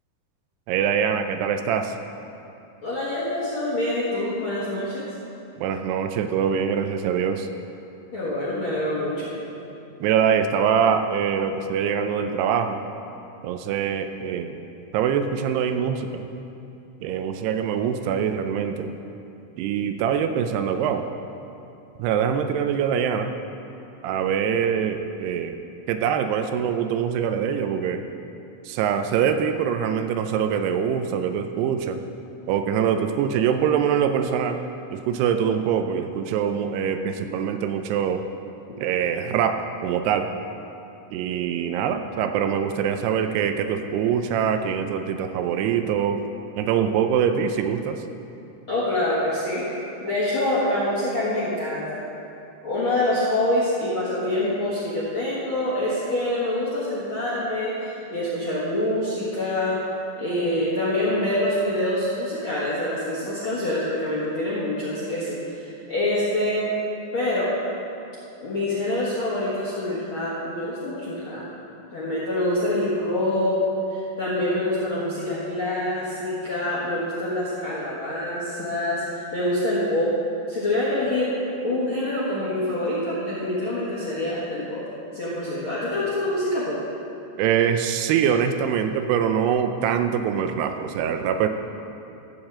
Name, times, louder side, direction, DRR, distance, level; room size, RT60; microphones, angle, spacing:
voice 1, 0.7-1.9 5.6-7.5 10.0-12.8 13.4-14.6 14.9-16.3 17.0-18.9 19.6-21.1 22.0-23.3 24.0-25.6 25.9-28.1 28.7-32.0 32.5-34.6 34.9-38.3 38.8-40.3 41.1-46.2 46.6-48.0 87.4-91.5, right 8 dB, 85° right, 7 dB, 2.6 m, -24 dB
voice 2, 2.8-5.1 8.1-9.3 48.7-49.7 50.0-52.0 52.6-59.8 60.2-66.7 67.1-67.5 68.4-71.4 71.9-73.6 73.9-80.2 80.5-81.3 81.6-84.8 85.1-86.8, left 1 dB, 55° left, -8 dB, 1.5 m, -26 dB
14.0 x 4.8 x 7.4 m, 2.7 s
omnidirectional pair, 4.8 m